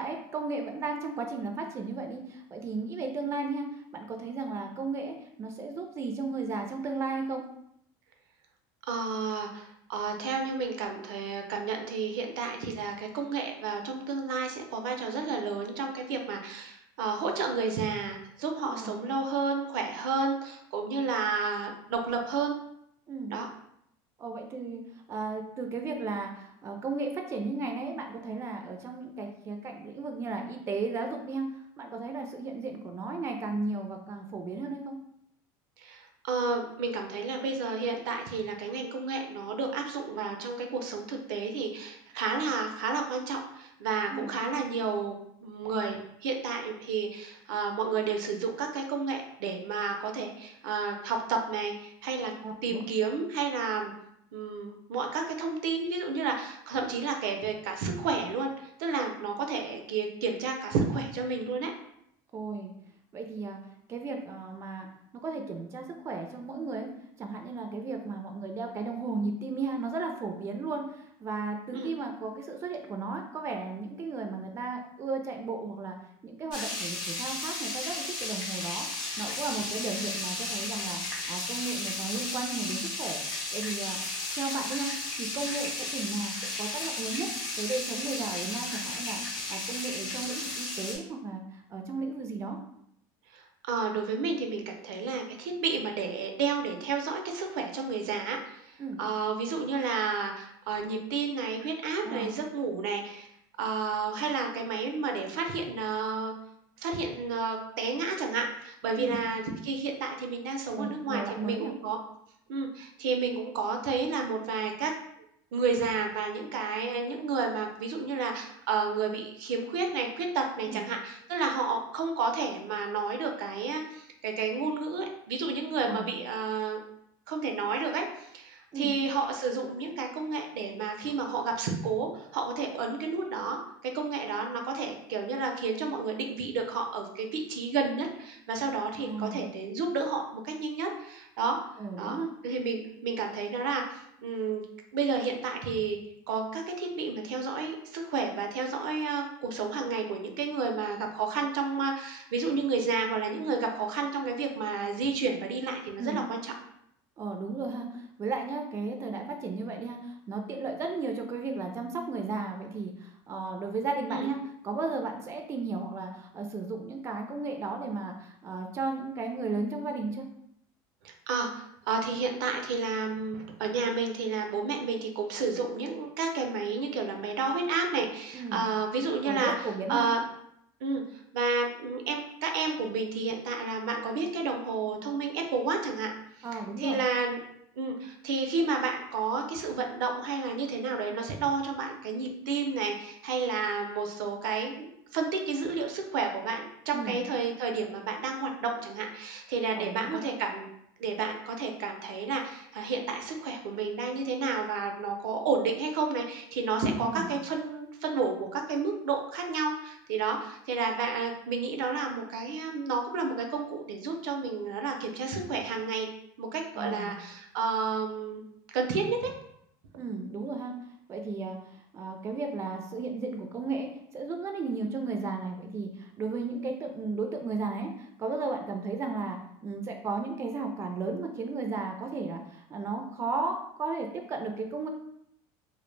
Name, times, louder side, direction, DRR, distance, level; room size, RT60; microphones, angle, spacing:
voice 1, 0.0-3.7 3.9-7.5 18.7-19.0 23.1-23.4 24.2-24.8 25.1-31.5 31.8-35.0 44.1-44.3 52.4-52.8 62.3-62.7 63.1-63.6 63.9-64.9 65.2-66.9 67.2-76.0 76.2-78.9 79.2-81.0 81.3-84.0 84.3-84.9 85.2-87.3 87.6-89.2 89.5-91.4 91.7-92.6 98.8-99.0 102.0-102.4 109.0-109.2 110.7-111.7 120.7-120.8 125.9-126.1 128.7-128.9 139.0-139.5 141.8-142.3 156.0-156.2 157.2-164.4 164.6-170.3 178.3-178.6 179.2-180.1 186.4-187.0 196.9-197.2 199.7-200.2 207.0-207.3 216.7-217.1 220.0-220.7 221.1-221.6 221.9-234.9, right 4 dB, 25° right, 4 dB, 0.3 m, -34 dB
voice 2, 8.9-22.6 23.3-23.5 35.8-45.2 45.4-52.3 52.6-53.9 54.3-61.7 71.7-71.9 93.3-103.3 103.6-106.3 106.8-112.0 112.5-114.9 115.5-126.8 127.3-141.6 142.0-142.2 142.4-144.6 144.9-146.0 146.3-156.5 164.1-164.3 171.0-180.2 180.8-181.0 181.3-186.1 186.4-187.4 187.8-200.7 201.0-216.1 216.4-218.4 218.7-219.3, right 5 dB, 85° right, 4 dB, 0.4 m, -31 dB
sound 1, 76.5-91.0, left 2 dB, 45° left, 0.7 m, -34 dB
2.1 x 2.1 x 3.1 m, 0.73 s
supercardioid pair, 120°, 11 cm